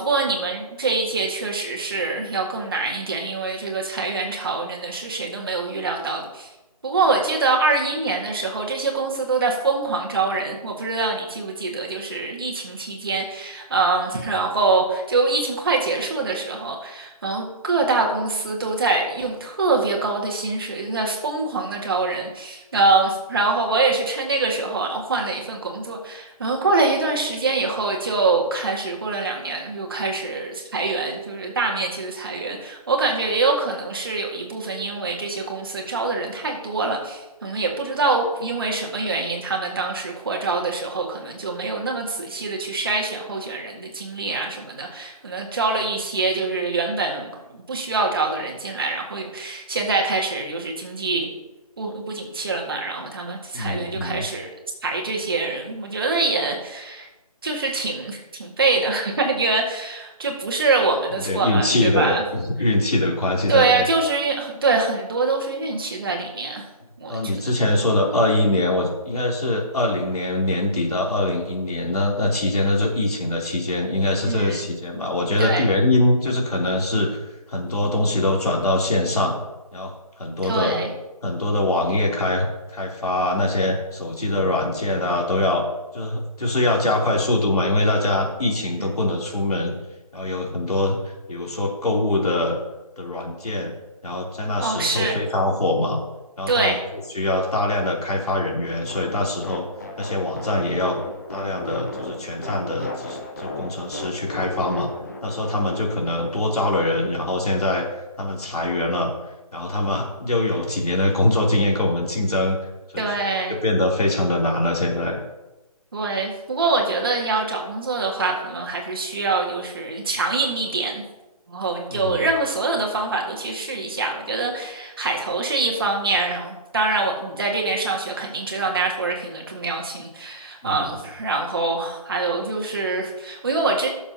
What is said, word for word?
不过你们这一届确实是要更难一点，因为这个裁员潮真的是谁都没有预料到的。不过我记得二一年的时候，这些公司都在疯狂招人，我不知道你记不记得，就是疫情期间，呃，然后就疫情快结束的时候，然后各大公司都在用特别高的薪水，都在疯狂的招人，呃，然后我也是趁那个时候，然后换了一份工作，然后过了一段时间以后，就开始过了两年，又开始裁员，就是大面积的裁员。我感觉也有可能是有一部分因为这些公司招的人太多了，可能也不知道因为什么原因，他们当时扩招的时候可能就没有那么仔细的去筛选候选人的经历啊什么的，可能招了一些就是原本不需要招的人进来，然后现在开始就是经济不不景气了嘛，然后他们裁员就开始裁这些人，我觉得也就是挺挺背的，因为这不是我们的错嘛，对吧？运气的关系。对呀，就是对很多都是运气在里面。呃，你之前说的二一年，我应该是二零年年底到二零一年那那期间，那就疫情的期间，应该是这个期间吧。嗯、我觉得原因就是可能是很多东西都转到线上，然后很多的很多的网页开开发、啊、那些手机的软件啊，都要就是就是要加快速度嘛，因为大家疫情都不能出门，然后有很多比如说购物的的软件，然后在那时候非常火嘛。哦然后需要大量的开发人员，所以那时候那些网站也要大量的就是全站的就工程师去开发嘛。那时候他们就可能多招了人，然后现在他们裁员了，然后他们又有几年的工作经验跟我们竞争，对，就变得非常的难了现在。对，不过我觉得要找工作的话，可能还是需要就是强硬一点，然后就任何所有的方法都去试一下。我觉得海投是一方面，然后当然我你在这边上学肯定知道 networking 的重要性，嗯，然后还有就是因为我这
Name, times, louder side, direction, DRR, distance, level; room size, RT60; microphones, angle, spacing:
voice 1, 0.0-6.5 6.8-51.3 51.8-54.5 54.8-57.1 57.4-62.2 63.5-66.7 67.0-67.6 74.2-74.7 75.4-75.7 80.4-80.9 88.8-89.0 94.6-95.2 96.5-96.8 113.0-113.5 115.9-121.0 121.5-133.9, right 3 dB, 35° right, 0 dB, 1.8 m, -24 dB
voice 2, 53.5-54.2 61.3-62.2 62.4-63.8 67.1-79.4 79.7-80.8 81.2-85.6 85.9-89.7 90.1-92.6 93.0-93.7 94.0-96.0 96.4-99.7 100.0-101.0 101.3-104.9 105.2-107.9 108.2-109.1 109.5-112.6 112.9-115.2 121.9-122.3 130.6-130.9, left 2 dB, 75° left, -1 dB, 3.3 m, -23 dB
sound 1, 98.9-106.3, left 2 dB, 30° left, 0.9 m, -35 dB
17.0 x 7.0 x 2.9 m, 1.1 s
hypercardioid pair, 175°, 20 cm